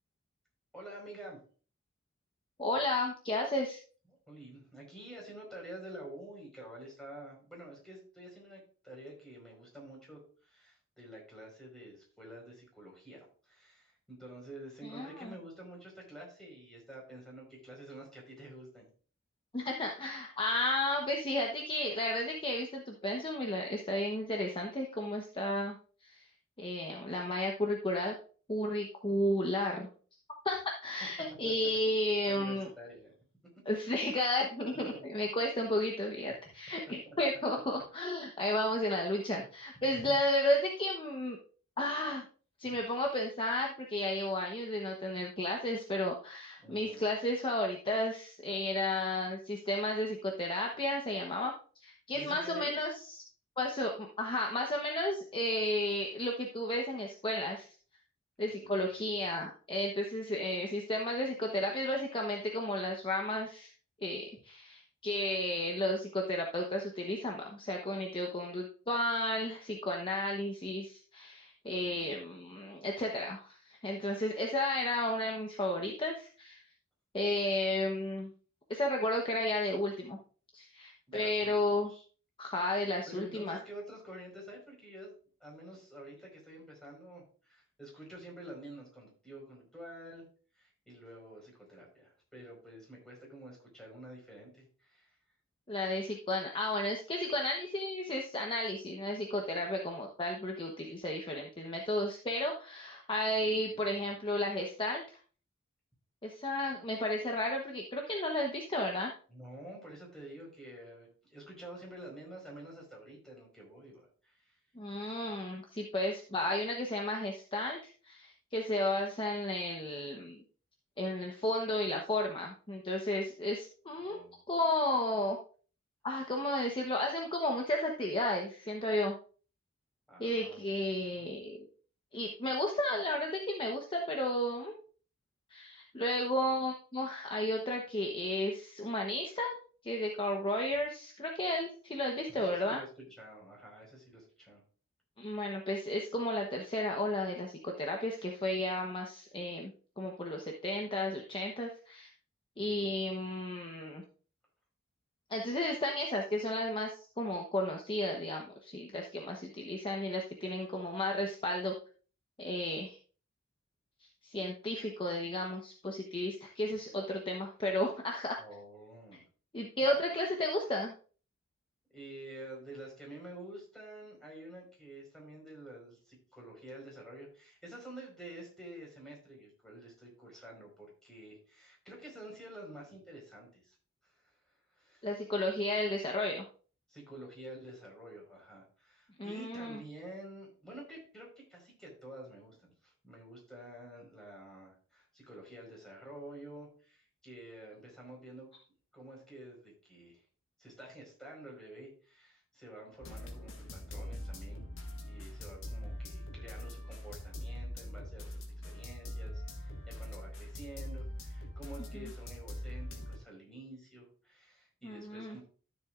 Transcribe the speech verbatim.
Hola amiga, Hola, ¿qué haces? Oli, aquí haciendo tareas de la U y cabal está, bueno, es que estoy haciendo una tarea que me gusta mucho de la clase de escuelas de psicología. Entonces encontré que me Mm. gusta mucho esta clase y estaba pensando qué clases son las que a ti te gustan. Ah, pues fíjate que la verdad es de que he visto tu pensum y la- está bien interesante cómo está eh, la malla curricular, curricular. Y mm, Universitaria. sí, cada- me cuesta un poquito, fíjate. Pero ahí vamos en la lucha. Pues la verdad es de que mm, ah, si me pongo a pensar, porque ya llevo años de no tener clases, pero mis Ujú. clases favoritas eran sistemas de psicoterapia, se llamaba, que ¿Y es eso más o qué es? menos, pues, o- ajá, más o menos eh, lo que tú ves en escuelas de Mm, psicología. Entonces, eh, sistemas de psicoterapia es básicamente como las ramas eh, que los psicoterapeutas utilizan, va, o sea, cognitivo-conductual, psicoanálisis, eh, mm, etcétera. Entonces, esa era una de mis favoritas. Eh, mm, esa recuerdo que era ya de último, de las pero últimas. ja, de las Pero últimas. entonces, ¿qué otras corrientes hay? Porque yo, al menos ahorita que estoy empezando, escucho siempre las mismas, conductivo, conductual y luego psicoterapia. Pero pues me cuesta como escuchar una diferente. La de psicoanálisis. Ah, bueno, es que psicoanálisis es análisis, no es psicoterapia como tal, porque utiliza diferentes métodos, pero hay, por Mm, ejemplo, la Gestalt. Esa me parece raro porque creo que no la has visto, ¿verdad? no, por eso te digo que he escuchado siempre las mismas, al menos hasta ahorita en lo que voy, va. Mm, sí, pues va, hay una que se llama Gestalt, que se basa en el, en el fondo y la forma. Entonces, es un Mm, poco, ah, ¿cómo decirlo? Hacen como muchas actividades, siento yo. Y de ah, que, y me gusta, la verdad es que me gusta, pero mm, luego hay otra que es humanista, que es de Carl Rogers. Creo que él sí lo has visto, ese sí ¿verdad? lo he escuchado, ajá, ese sí lo he escuchado. Bueno, pues es como la tercera ola de las psicoterapias que fue ya más eh, como por los setentas, ochentas. Y mm, entonces están esas que son las más como conocidas, digamos, y las que más se utilizan y las que tienen como más respaldo eh, científico, de, digamos, positivista, que ese es otro tema, pero ajá. Oh, ¿Y qué va. otra clase te gusta? Eh, de las que a mí me gustan, hay una que es también de la psicología del desarrollo. Esas son de, de este semestre, el cual estoy cursando, porque creo que esas han sido las más interesantes. La psicología del desarrollo. Psicología del desarrollo, ajá. Y Mm, también, bueno, que creo que casi que todas me gustan. Me gusta la psicología del desarrollo, que empezamos viendo cómo es que desde que se está gestando el bebé, se van formando como que patrones también y se va como que creando su comportamiento en base a sus experiencias, ya cuando va creciendo, cómo es que ujú, son egocéntricos al inicio y después ujú.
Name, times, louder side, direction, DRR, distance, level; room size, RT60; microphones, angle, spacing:
voice 1, 0.7-1.4 4.1-13.2 13.5-18.9 31.4-31.5 32.3-33.1 33.7-33.8 34.8-35.0 37.0-37.1 39.3-39.4 39.8-40.2 46.6-47.1 52.1-52.8 58.5-58.8 71.7-72.3 81.1-82.0 83.1-85.1 85.4-90.3 90.6-95.1 103.3-104.3 106.7-107.2 109.3-114.6 124.0-124.4 130.1-130.6 131.0-131.4 142.3-144.6 152.6-153.3 168.4-169.2 169.8-170.1 171.9-183.7 184.7-185.1 186.9-198.5 198.9-200.2 200.6-204.6 205.0-215.4, right 1 dB, 5° left, -2 dB, 4.8 m, -49 dB
voice 2, 2.6-3.8 14.8-15.3 19.5-25.8 26.0-26.2 26.6-28.1 28.5-29.9 30.4-32.7 33.7-41.4 41.8-42.2 42.6-51.5 51.8-52.9 53.6-57.7 58.4-63.7 64.0-76.6 77.1-78.3 78.7-80.2 80.5-81.9 82.4-83.6 95.7-105.2 106.2-109.1 114.7-117.8 118.1-120.4 121.0-124.2 124.5-125.4 126.0-129.2 130.2-131.7 132.1-134.8 135.5-139.6 139.8-142.8 145.2-149.7 150.0-152.1 152.6-154.0 155.3-161.7 162.4-163.0 164.2-168.4 169.5-170.9 185.0-186.4 189.2-189.8 211.9-212.1 214.8-215.4, left 1 dB, 25° left, 1 dB, 1.0 m, -33 dB
sound 1, 203.0-213.2, left 1 dB, 70° left, 1.8 m, -42 dB
13.0 x 7.4 x 2.5 m, 0.40 s
head